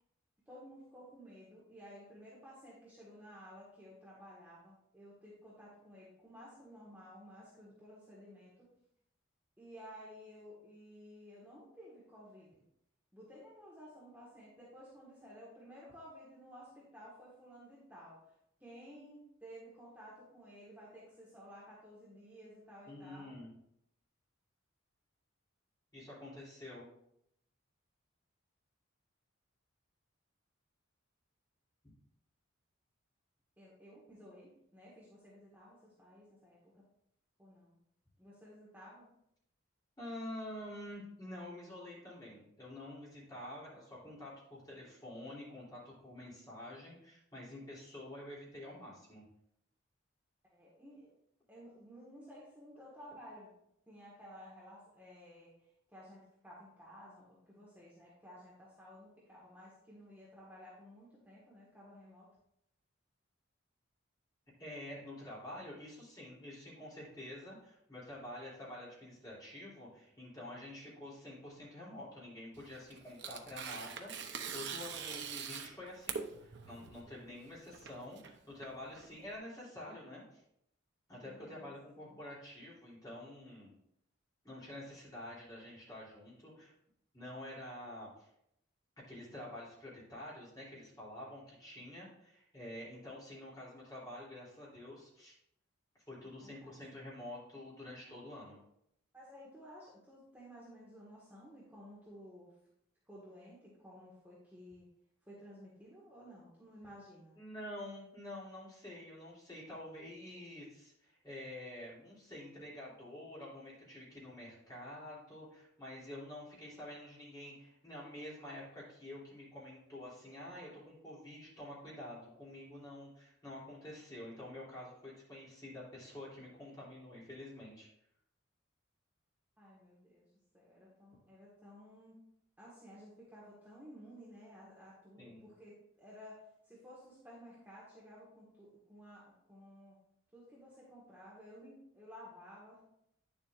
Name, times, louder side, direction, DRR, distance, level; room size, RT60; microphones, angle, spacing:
voice 1, 0.5-8.7 9.6-12.6 13.1-18.3 18.6-23.4 33.6-36.6 37.4-37.7 38.2-39.1 50.5-51.1 51.5-53.5 53.9-62.3 81.2-82.2 96.4-96.8 99.1-102.5 103.1-104.9 105.2-107.4 129.6-130.3 130.5-132.2 132.6-140.0 140.3-142.8, equal, 10° right, -7 dB, 1.4 m, -54 dB
voice 2, 22.9-23.5 25.9-26.9 40.0-49.2 64.6-80.4 81.1-83.7 84.4-86.7 87.1-88.3 89.1-95.4 96.1-98.6 107.3-127.9 135.2-135.4, left 1 dB, 20° left, -7 dB, 3.2 m, -48 dB
Tearing, 72.5-79.3, right 6 dB, 55° right, 0.6 m, -44 dB
9.5 x 7.1 x 2.5 m, 0.76 s
head